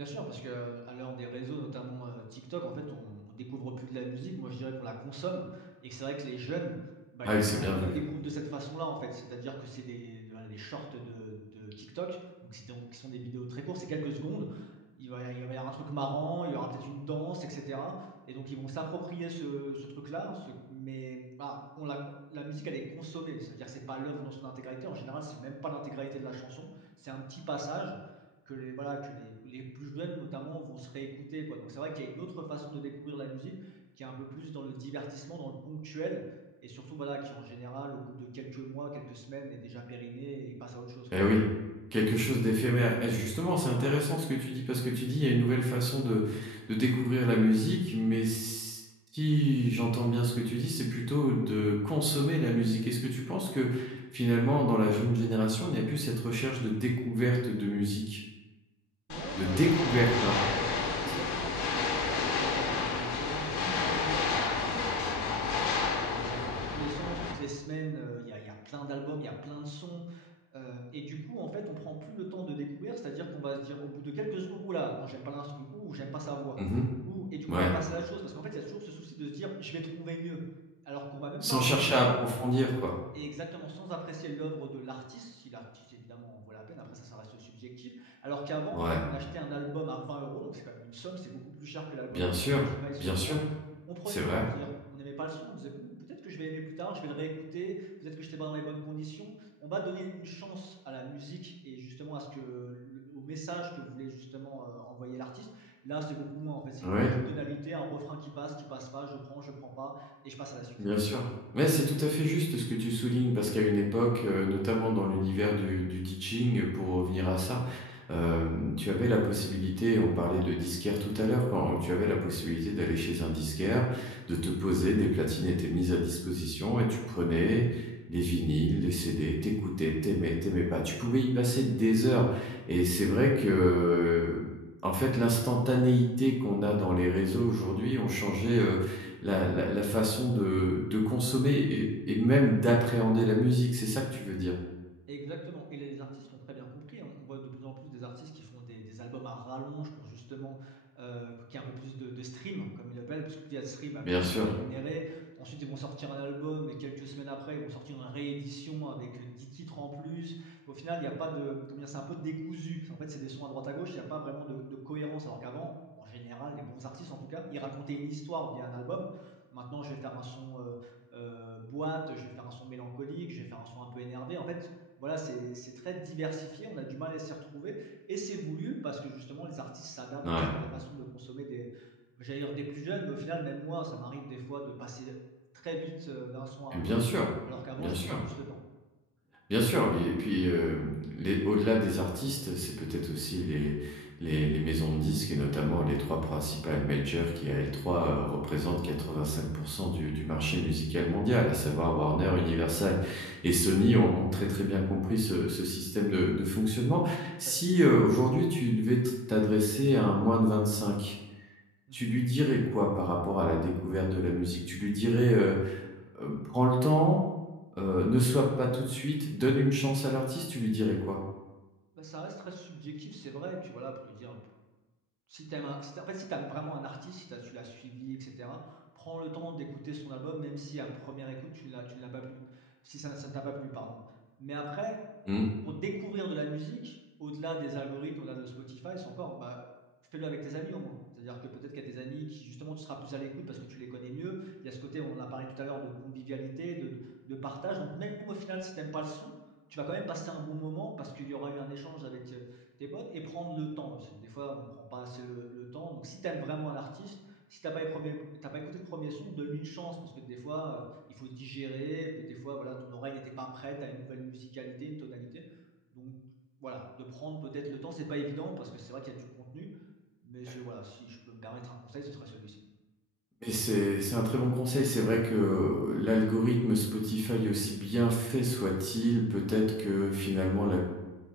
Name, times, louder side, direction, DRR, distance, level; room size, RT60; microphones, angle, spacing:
voice 1, 0.0-6.8 7.1-22.0 22.3-28.1 28.5-36.2 36.6-41.1 43.8-44.0 59.1-59.9 60.3-80.4 80.9-82.2 83.1-93.5 93.9-106.9 107.3-110.8 130.7-130.9 145.1-174.6 175.0-181.9 182.2-185.1 185.6-187.0 187.4-188.6 207.5-207.6 211.9-212.1 221.9-224.4 225.3-234.0 234.4-235.0 235.6-239.7 240.1-249.3 249.7-260.8 261.2-265.4 265.9-266.1 266.6-269.7 270.2-272.6, right 3 dB, 55° right, 3 dB, 0.8 m, -40 dB
voice 2, 7.2-7.9 41.1-41.5 41.9-48.8 49.1-58.2 59.4-60.4 61.1-61.2 76.6-76.8 77.5-77.7 81.4-82.9 88.7-89.0 92.1-92.7 93.0-93.4 94.1-94.4 106.8-107.1 110.8-134.5 134.8-144.6 154.0-154.5 180.2-180.5 186.7-187.3 187.8-188.2 189.5-211.2 211.9-215.9 216.1-217.2 217.8-221.2 235.3-235.5 270.5-270.6 273.4-280.8, equal, ahead, -3 dB, 0.3 m, -28 dB
sound 1, 59.1-67.3, left 4 dB, 65° left, 0.8 m, -31 dB
5.6 x 3.5 x 2.3 m, 1.1 s
cardioid pair, 150°, 43 cm